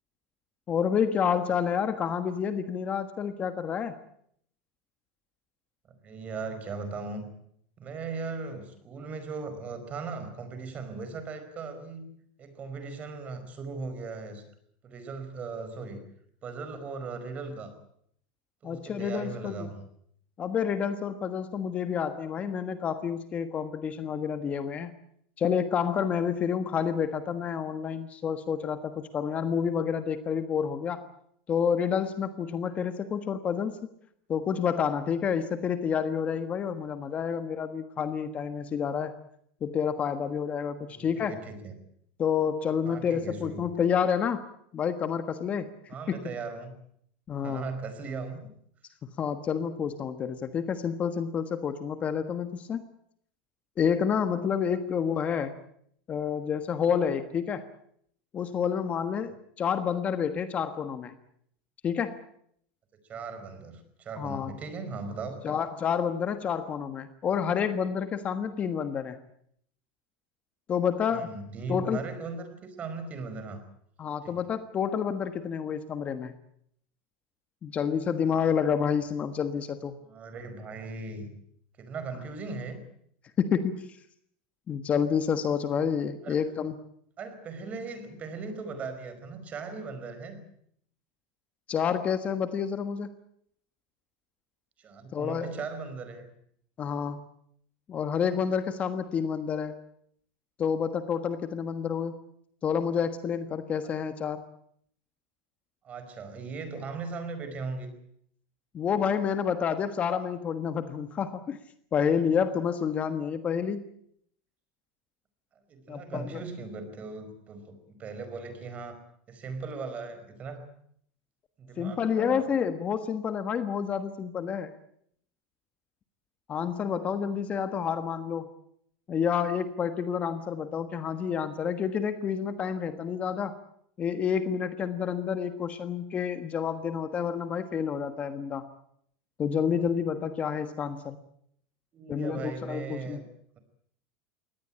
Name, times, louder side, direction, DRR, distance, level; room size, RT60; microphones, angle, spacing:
voice 1, 0.7-3.9 18.6-19.7 20.4-24.9 25.4-31.1 31.5-33.7 34.3-39.2 39.6-41.4 42.2-45.7 46.1-46.3 47.3-47.7 49.2-52.8 53.8-55.6 56.1-57.7 58.3-61.2 61.8-62.2 64.2-64.6 65.4-69.2 70.7-71.3 71.7-72.0 74.0-76.3 77.6-80.0 83.4-83.9 84.7-86.8 91.7-93.1 95.1-95.5 96.8-97.3 97.9-99.8 100.6-102.2 102.6-104.4 108.7-111.6 111.9-113.8 115.9-116.4 121.8-124.7 126.5-128.5 129.1-133.6 134.0-138.7 139.4-141.2 142.1-143.2, left 7 dB, 30° left, 10 dB, 1.4 m, -29 dB
voice 2, 5.9-7.3 7.8-12.1 12.4-14.5 14.8-16.1 16.4-17.7 18.6-19.8 40.9-41.8 42.9-43.7 45.9-46.8 47.4-48.5 63.1-65.6 71.1-73.6 74.2-74.4 80.0-81.4 81.8-82.8 86.2-86.4 87.2-90.4 94.8-96.3 105.8-107.9 115.7-119.0 119.3-120.7 121.6-122.5 141.9-143.2, right 4 dB, 30° right, 10 dB, 4.9 m, -38 dB
23.0 x 18.0 x 8.8 m, 0.68 s
supercardioid pair, 140°, 5 cm